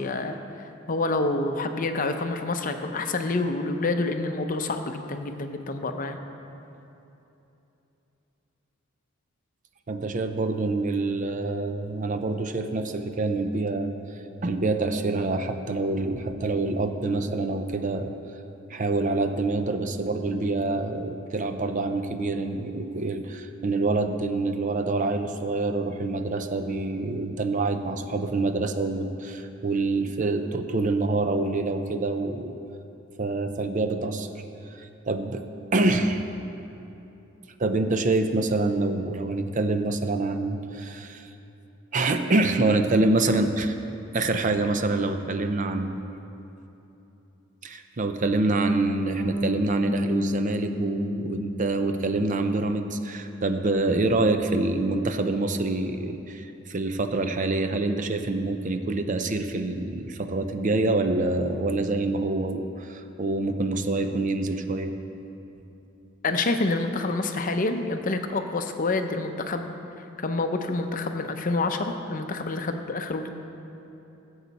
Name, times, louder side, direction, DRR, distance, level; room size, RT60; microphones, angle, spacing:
voice 1, 0.0-6.2 66.2-69.8 70.2-73.3, left 3 dB, 40° left, 6 dB, 0.6 m, -28 dB
voice 2, 9.9-14.0 14.4-18.1 18.7-32.6 33.2-34.3 34.8-35.4 35.7-36.2 37.6-41.3 41.9-43.8 44.1-46.0 47.6-65.0, right 2 dB, 40° right, 8 dB, 0.5 m, -26 dB
Bass guitar, 49.2-55.4, left 1 dB, ahead, 1.9 m, -34 dB
16.5 x 7.8 x 4.1 m, 3.0 s
head